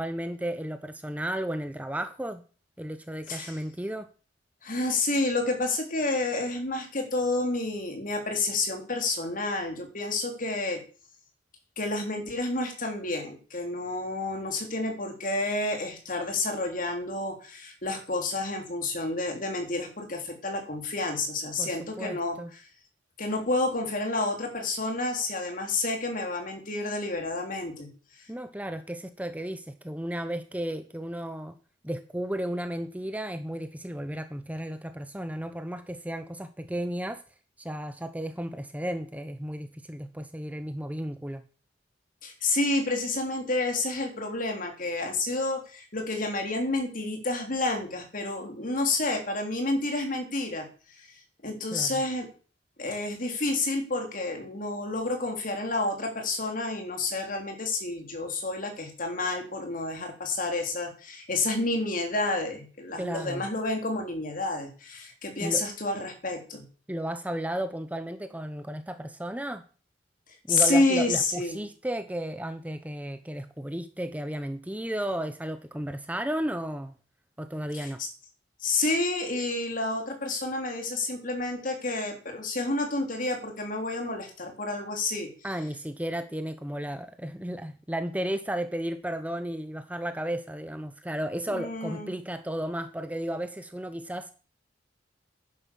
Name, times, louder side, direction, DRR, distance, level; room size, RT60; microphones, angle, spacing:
voice 1, 0.0-2.4 2.8-4.1 21.6-22.5 28.3-31.6 31.8-37.2 37.6-41.4 51.7-52.0 63.0-63.4 65.4-65.6 66.9-69.6 70.4-76.9 77.4-78.0 85.4-94.3, right 1 dB, 10° right, 9 dB, 0.9 m, -34 dB
voice 2, 4.6-10.8 11.8-22.4 23.2-27.9 28.2-28.3 42.2-52.3 52.8-66.6 70.5-71.6 77.7-78.1 78.6-85.3 91.5-92.1, left 2 dB, 50° left, 4 dB, 3.7 m, -29 dB
11.0 x 9.7 x 7.1 m, 0.38 s
head